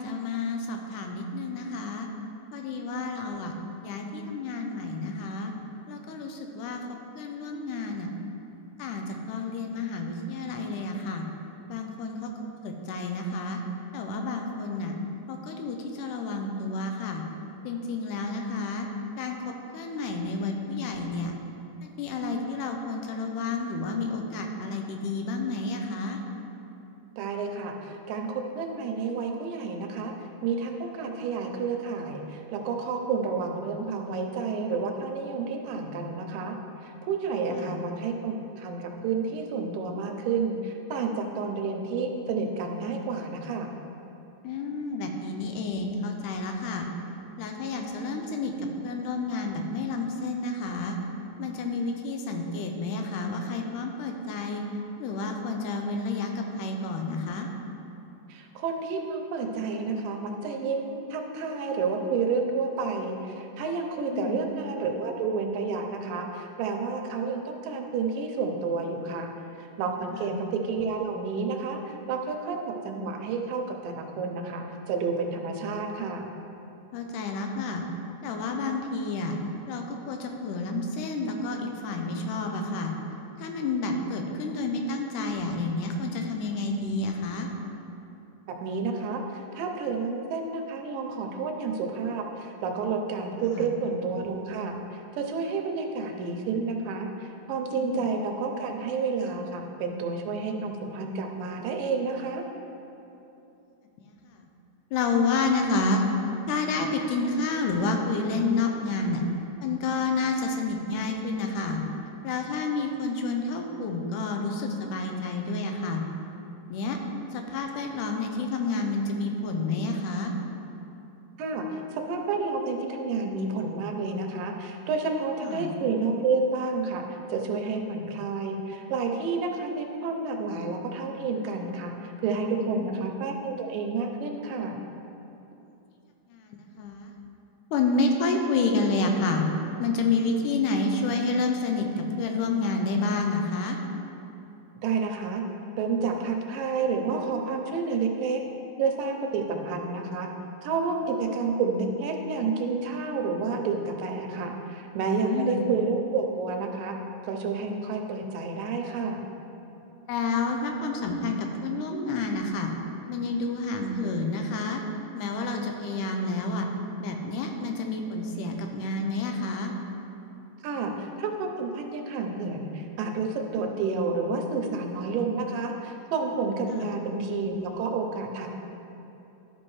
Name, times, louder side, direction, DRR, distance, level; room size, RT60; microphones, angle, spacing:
voice 1, 0.0-2.1 2.5-3.5 3.8-5.5 5.9-6.8 7.2-8.1 8.8-11.3 11.7-12.3 12.6-13.6 13.9-14.9 15.3-17.2 17.7-18.9 19.2-21.4 21.8-26.2 37.5-37.8 44.4-46.9 47.4-51.0 51.4-54.7 55.0-57.5 64.1-64.4 70.1-70.4 76.9-77.9 78.2-79.4 79.7-83.0 83.4-87.5 93.4-93.7 97.7-98.1 104.0-104.5 104.9-106.0 106.5-109.2 109.6-111.8 112.2-116.0 116.7-117.0 117.3-120.3 125.4-125.7 132.6-133.0 136.3-137.1 137.7-139.5 139.8-143.8 155.2-155.7 160.1-162.7 163.1-164.8 165.1-166.7 167.0-169.7 176.7-177.0, left 3 dB, 80° left, 3 dB, 2.1 m, -29 dB
voice 2, 27.2-30.1 30.4-36.6 36.8-43.7 58.3-69.3 69.6-76.3 88.6-102.4 121.4-121.8 122.1-127.0 127.3-134.8 144.8-145.4 145.8-148.4 148.8-150.3 150.6-157.0 157.2-159.2 170.6-178.5, right 4 dB, 85° right, 3 dB, 2.4 m, -30 dB
11.5 x 5.9 x 3.1 m, 2.9 s
omnidirectional pair, 3.8 m